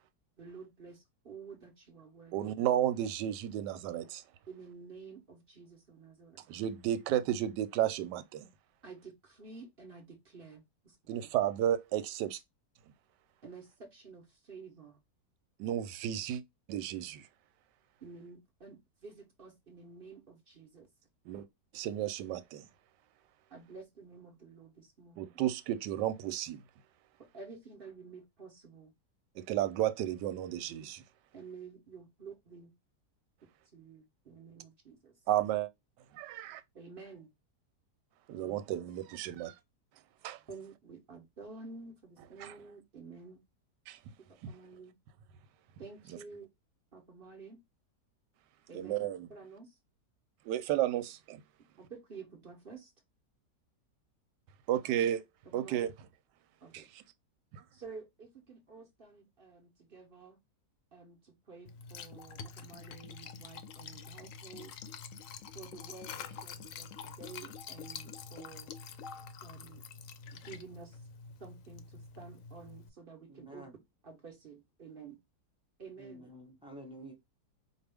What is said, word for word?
The Lord bless all that you are working. Au nom de Jésus de Nazareth. In the name of Jesus of Nazareth. Je décrète et je déclare ce matin. I decree and I declare. Une faveur exceptionnelle. An exception of favor. Nous visitons de Jésus. In the, and visit us in the name of Jesus. Nous, Seigneur, ce matin. I bless the name of the Lord this morning. Pour tout ce que tu rends possible. For everything that you make possible. Et que la gloire te revienne au nom de Jésus. And may your glory be to you in the name of Jesus. Amen. Amen. Nous avons terminé pour ce matin. And we are done for this morning. Amen. Thank you, Papa Marley. Amen. Fais l'annonce. Oui, fais l'annonce. On peut prier pour toi first. Ok, ok. Okay. So, if we can all stand um, together um, to pray for Papa Marley and his wife and his household, for the word of God today, and for um, giving us something to stand on so that we can all address it. Amen. Amen. Amen. Hallelujah.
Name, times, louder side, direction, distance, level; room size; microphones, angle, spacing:
voice 1, 0.4-2.6 4.5-6.4 8.8-11.0 13.4-15.0 18.0-20.9 23.5-25.3 27.2-28.9 31.3-32.7 33.7-35.2 36.7-37.3 38.4-38.6 40.5-43.4 44.5-45.0 45.8-46.5 46.9-47.6 48.7-49.8 51.8-52.9 55.4-55.9 56.6-56.9 57.7-60.4 60.9-64.8 65.5-68.7 69.4-69.8 70.4-71.0 71.4-73.7 74.0-75.2 75.8-76.3, right 4 dB, 45° right, 0.8 m, -51 dB
voice 2, 2.3-4.2 6.5-8.5 11.1-12.4 15.6-16.4 16.7-17.3 21.3-21.5 21.7-22.7 25.2-26.6 29.4-31.0 35.3-35.7 36.1-36.6 38.3-39.6 40.2-40.4 42.4-42.5 43.9-44.0 44.4-44.5 48.7-49.3 50.4-51.4 54.7-55.2 55.5-55.9 56.7-56.8 57.5-57.6, right 12 dB, 90° right, 1.2 m, -32 dB
Liquid, 61.7-72.9, left 6 dB, 70° left, 0.8 m, -47 dB
voice 3, 73.3-73.7 76.0-77.1, right 1 dB, 5° right, 1.2 m, -49 dB
4.5 x 2.4 x 3.4 m
omnidirectional pair, 1.8 m